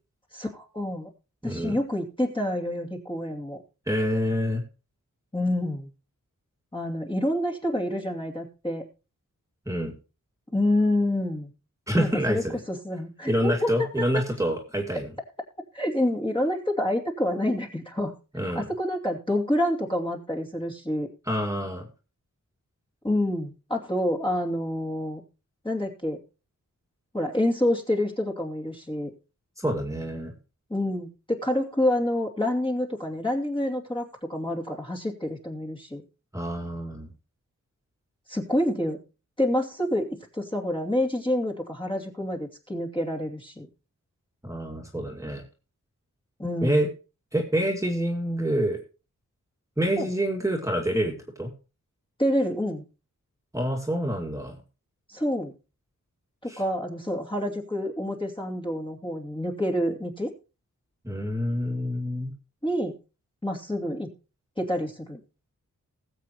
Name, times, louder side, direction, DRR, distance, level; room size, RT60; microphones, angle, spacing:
voice 1, 0.3-1.1 1.4-3.6 5.3-5.9 6.7-8.8 10.5-11.5 12.0-13.7 14.1-14.2 15.7-18.1 18.4-21.1 23.0-25.2 25.6-26.2 27.1-29.1 30.7-36.0 38.3-39.0 39.4-43.7 46.4-46.9 50.0-50.1 52.2-52.8 55.1-55.5 56.4-60.3 62.6-62.9 63.4-64.1 64.6-65.2, left 1 dB, 15° left, 1 dB, 2.7 m, -27 dB
voice 2, 1.4-1.8 3.9-4.6 9.7-9.9 11.9-12.6 13.3-15.1 18.3-18.6 21.3-21.9 29.6-30.3 36.3-37.1 44.4-45.4 46.6-46.9 47.3-48.8 49.8-51.5 53.5-54.6 56.5-56.6 61.0-62.3, equal, 10° right, 1 dB, 2.3 m, -27 dB
20.0 x 7.7 x 3.0 m, 0.31 s
wide cardioid pair, 95°, 33 cm